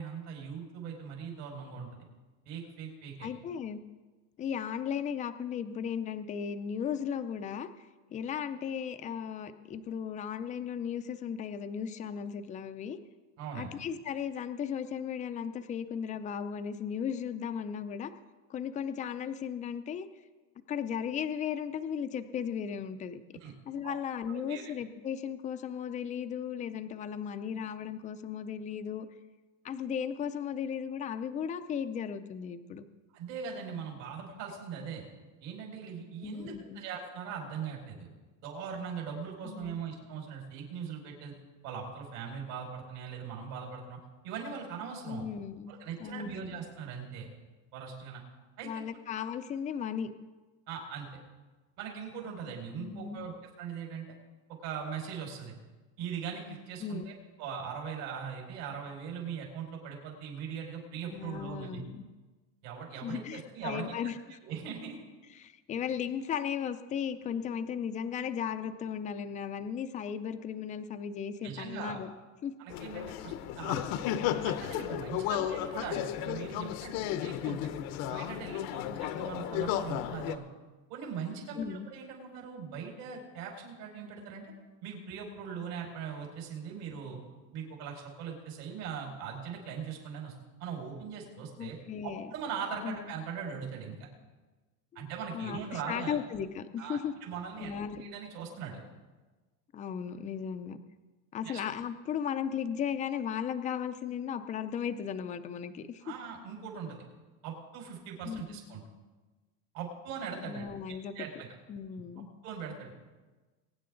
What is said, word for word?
అంతా యూట్యూబ్ అయితే మరీ దారుణంగా ఉంటది. Fake, fake, ఫేకే. అయితే ఈ ఆన్‌లైనే గాకుండా ఇప్పుడేంటంటే న్యూస్‌లో గూడా ఎలా అంటే ఆహ్, ఇప్పుడు ఆన్‌లైన్‌లో న్యూసెస్ ఉంటాయి గదా! న్యూస్ ఛానెల్స్ ఇట్లా అవి. అవునండి. అట్‌లీస్ట్ అరే! ఇదంతా సోషల్ మీడియాలో అంతా ఫేక్ ఉందిరా బాబు అనేసి న్యూస్ జూద్దామన్నా గూడా కొన్ని కొన్ని ఛానెల్స్ ఏంటంటే అక్కడ జరిగేది వేరుంటది. వీళ్ళు చెప్పేది వేరే ఉంటది. హ్మ్. అసలు వాళ్ళ మొత్తం న్యూస్ వేరే. రెప్యుటేషన్ కోసమో తెలీదు. లేదంటే వాళ్ళ మనీ రావడం కోసమో తెలీదు. అసలు దేనికోసమో తెలీదు గూడా అవి గూడా ఫేక్ జరుగుతుంది ఇప్పుడు. అదే గదండీ! మనం బాధపడాల్సింది అదే. ఏంటంటే ఈళ్ళకి ఎందుకింత హ్మ్. చేస్తున్నారో అర్థం గాట్లేదు. దారుణంగా డబ్బుల హ్మ్. కోసమేమో ఇష్టం వచ్చినట్టు ఫేక్ న్యూస్‌లు పెట్టేది. వాళ్ళ అవతల ఫ్యామిలీలు బాధపడుతున్నాయా? లేదా మనం బాధపడుతున్నామా? ఇవన్నీ వాళ్ళకనవసరం. హ్మ్. వాళ్ళకి నచ్చినట్టు బిహేవ్ అనవసరం. చేస్తున్నారు అంతే. వరస్ట్‌గాన. అయితే ఇప్పుడు వాళ్ళకి కావాల్సింది మనీ. ఆ! అంతే. మనకింకోటుంటదండి. ఇంకొక హ్మ్. డిఫరెంట్‌దేంటంటే, ఒక మెసేజొస్తది. ఇది గాని క్లిక్ హ్మ్. చేసుకుంటే మీకు అరవై లా ఇది అరవై వేలు మీ అకౌంట్‌లో పడిపోద్ది ఇమ్మీడియేట్‌గా ప్రీ అప్రూవ్డ్ లోన్ అని. ఆ! ఎవడు ఎవడిచ్చేస్తాడు? ఎవడికి భయపడి తెలుస్తది? ఏవైనా లింక్స్ అనేవొస్తే కొంచెం అయితే నిజంగానే జాగ్రత్తగుండాలండి. అవన్నీ సైబర్ క్రిమినల్స్ అవి జేసే నిజంగా. పన్నాలు. మనకేంటంటే ఇప్పుడు చాలామంది మంచి Well, వాళ్ళకైతే uh, కూడా perhaps it's ఇక్కడ మీరు on the చెప్పినట్టు stairs కొన్ని, would be a different sound. బయట డిజిటల్ ప్లాట్‌ఫార్మ్‌లో You కూడా got that? కొంతమందుంటారు. Yeah. కొన్ని మంచి కంపెనీలు హ్మ్. కూడా ఏంటనుకుంటున్నారు, బయట క్యాప్షన్ పెట్టి ఏం పెడతారంటే, మీకు ప్రీ అప్రూవ్డ్ లోన్ ఏర్ప వచ్చేసింది. మీరు మీకు ఒక లక్ష రూపాయలు వచ్చేసాయి. మ అర్జెంట్‌గా క్లెయిమ్ చేసుకోండి అని వస్తది. మనం ఓపెన్ చేసి చూస్తే, ఓకే. అప్పుడు మన ఆధార్ కార్డ్, హ్మ్. పాన్ కార్డ్ ఆడు అడుగుతాడింకా. అంటే ఆ! మనకి ఏ లోన్ అప్పుడు రాదు. స్టార్ట్ అవుతదిక. ఆ! ఈడు మనల్ని ఎంటర్ వార్ చేయడానికి చూస్తున్నాడు. అవును. నిజంగా. అసల నెక్స్ట్ అ అప్పుడు మనం క్లిక్ జేయగానే వాళ్ళకి గావాల్సిందేందో అప్పుడు అర్థమైతదన్నమాట మనకి. ఆ! ఇంకోటుంటది. అప్ టు యాభై శాతం హ్మ్. డిస్కౌంట్. అప్ టు అని ఆ! ఎడతాడండి. ఇదొకటి. తెలివితేటలుగా. హ్మ్. అప్ టు అని పెడతాడు.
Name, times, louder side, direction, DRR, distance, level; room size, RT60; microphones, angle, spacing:
voice 1, 0.0-1.9 2.4-3.3 13.4-13.7 23.4-23.5 23.8-23.9 24.3-24.7 33.1-35.0 35.4-38.1 38.4-41.3 41.6-45.2 45.7-47.3 47.7-48.2 48.6-48.7 50.7-51.1 51.8-53.3 53.6-54.2 54.6-55.6 56.0-61.8 62.6-64.0 64.4-65.0 71.4-72.0 72.6-73.8 74.4-77.6 78.1-80.4 80.9-84.5 84.8-87.2 87.5-90.3 90.6-91.8 92.0-94.1 94.9-96.1 96.8-97.7 98.0-98.8 101.4-101.6 106.0-107.0 107.4-108.8 109.7-110.6 111.1-111.5 112.2-112.9, right 6 dB, 65° right, -1 dB, 5.1 m, -40 dB
voice 2, 3.2-3.8 4.4-13.0 13.5-18.1 18.5-20.1 20.7-23.4 23.7-29.1 29.6-32.8 36.2-36.8 39.4-39.7 45.0-45.7 46.0-46.3 48.6-50.1 52.8-53.3 56.8-57.1 61.1-62.0 63.0-64.4 65.3-72.1 72.4-72.5 78.8-79.3 81.6-81.9 91.6-92.3 92.8-93.0 94.9-95.1 95.3-97.1 97.6-98.0 99.7-100.8 101.3-106.0 108.2-108.6 110.4-111.3 111.7-112.3, left 8 dB, 20° left, 10 dB, 0.5 m, -36 dB
sound 1, 72.7-80.3, left 11 dB, 55° left, 0.8 m, -34 dB
22.5 x 9.8 x 3.8 m, 1.3 s
cardioid pair, 150°, 40 cm